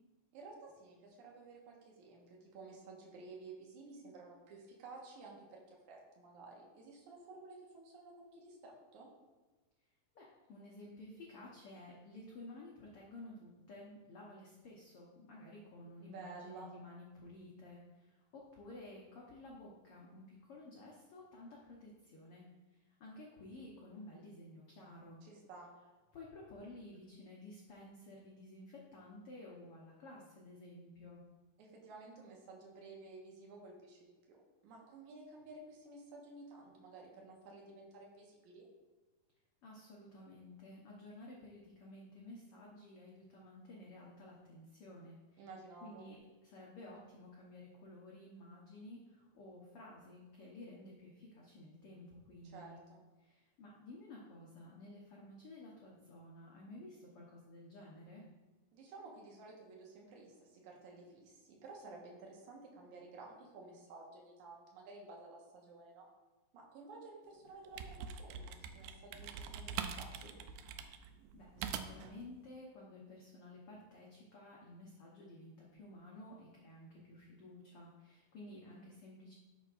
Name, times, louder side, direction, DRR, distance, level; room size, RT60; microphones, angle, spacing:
voice 1, 0.3-9.1 16.0-16.7 25.2-25.7 31.6-34.0 34.3-34.4 34.6-38.7 45.4-46.1 52.4-53.0 58.7-66.1 66.5-70.3, right 3 dB, 65° right, -1 dB, 2.5 m, -53 dB
voice 2, 10.1-25.2 26.1-31.2 39.6-45.4 45.8-52.8 53.2-58.2 71.3-79.4, left 1 dB, 85° left, -4 dB, 1.2 m, -53 dB
sound 1, 67.5-72.2, right 7 dB, 80° right, 2.2 m, -44 dB
12.0 x 6.4 x 2.5 m, 1.2 s
omnidirectional pair, 4.1 m